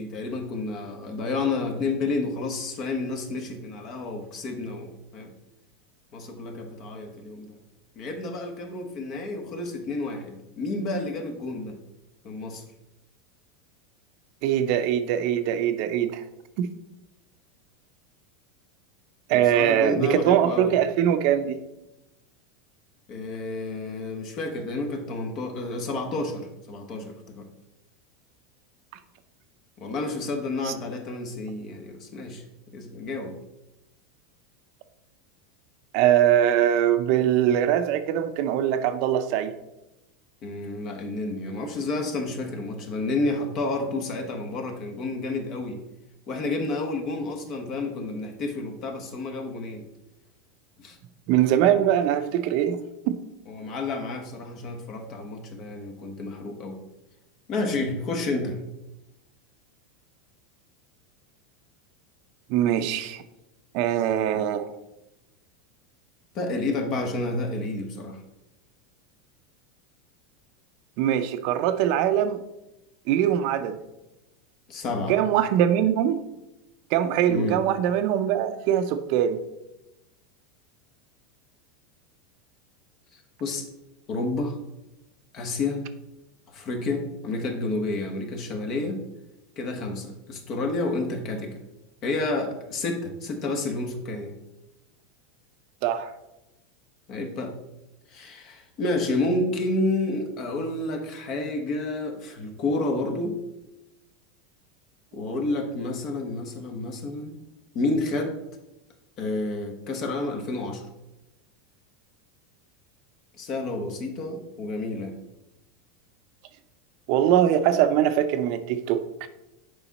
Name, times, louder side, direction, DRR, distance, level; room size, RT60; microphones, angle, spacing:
voice 1, 0.0-5.3 6.1-7.6 8.0-11.8 12.2-12.6 19.3-20.8 23.1-27.5 29.8-32.4 32.7-33.3 40.4-45.8 46.3-49.8 50.8-51.0 53.5-56.8 57.5-58.6 64.3-64.4 66.3-68.2 74.7-75.2 77.3-77.6 83.4-83.7 84.1-84.6 85.3-85.8 86.5-89.0 89.6-91.5 92.0-94.4 97.1-97.5 98.1-103.4 105.1-107.4 107.7-108.3 109.2-110.9 113.4-115.2, left 2 dB, 45° left, 5 dB, 1.3 m, -30 dB
voice 2, 14.4-16.2 16.6-16.7 19.3-21.6 30.7-30.8 35.9-39.5 51.3-52.8 53.1-53.2 62.5-63.2 63.7-64.7 71.0-72.4 73.1-73.8 75.1-76.2 76.9-79.4 95.8-96.1 117.1-119.3, right 10 dB, 60° right, 10 dB, 0.6 m, -22 dB
7.0 x 4.8 x 4.1 m, 0.95 s
hypercardioid pair, 105°, 0 cm